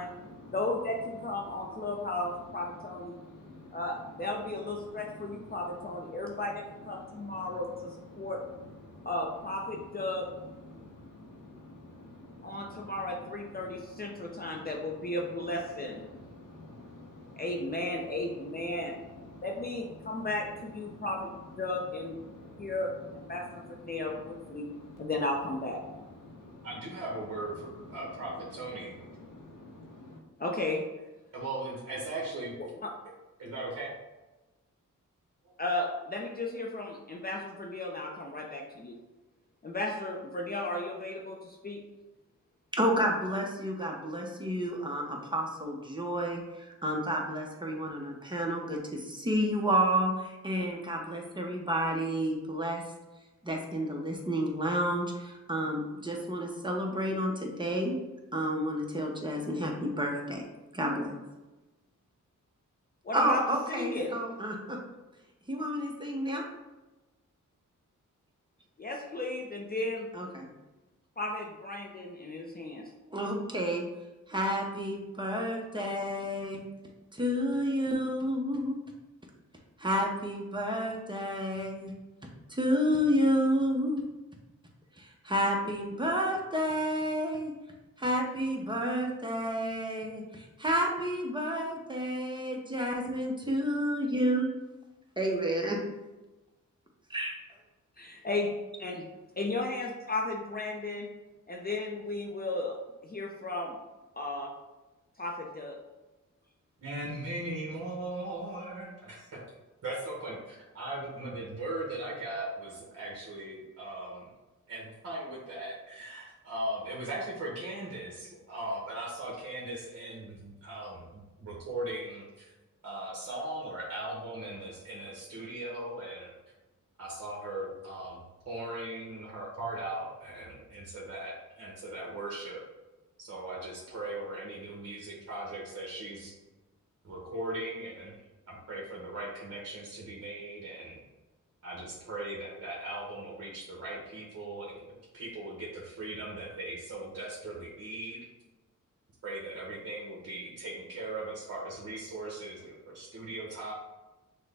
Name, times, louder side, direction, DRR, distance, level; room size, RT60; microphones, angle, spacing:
voice 1, 0.0-0.5 3.1-3.8 5.0-5.6 7.0-7.6 8.1-8.3 8.8-9.1 10.7-12.9 13.5-14.7 16.1-17.5 18.8-19.4 20.0-20.2 20.9-21.0 22.3-22.7 23.3-23.5 23.8-24.2 24.6-25.1 25.8-25.9 26.2-26.7 28.8-30.2, left 2 dB, 90° left, -2 dB, 0.9 m, -50 dB
voice 2, 0.5-3.2 3.7-8.4 9.0-10.3 12.4-16.0 17.4-19.0 19.4-21.3 21.6-22.2 22.6-22.9 23.3-24.7 25.0-25.8 30.4-30.8 35.6-39.0 39.6-41.8 63.0-63.4 63.7-64.2 68.8-70.1 71.2-72.9 98.0-98.5 98.8-99.1 99.4-101.1 101.5-102.8 103.0-103.8 104.2-104.5 105.2-105.8, left 2 dB, 30° left, 0 dB, 0.5 m, -34 dB
voice 3, 26.6-29.0 31.3-32.6 33.4-33.9 35.4-35.6 106.8-109.4 109.8-114.3 114.7-122.5 122.8-126.3 127.0-128.2 128.5-132.6 133.2-136.3 137.0-138.1 138.5-141.0 141.6-148.3 149.2-153.7, right 1 dB, 50° right, -3 dB, 1.0 m, -39 dB
voice 4, 42.7-52.8 53.4-58.0 58.3-60.4 60.7-61.1 63.1-64.8 65.5-66.4 70.2-70.5 73.1-73.9 74.3-76.6 77.2-78.8 79.8-81.9 82.5-84.0 85.2-87.5 88.0-90.2 90.6-94.5 95.2-95.8 97.1-97.4, equal, 15° right, 0 dB, 0.7 m, -30 dB
6.1 x 2.2 x 3.4 m, 1.1 s
wide cardioid pair, 100°, 32 cm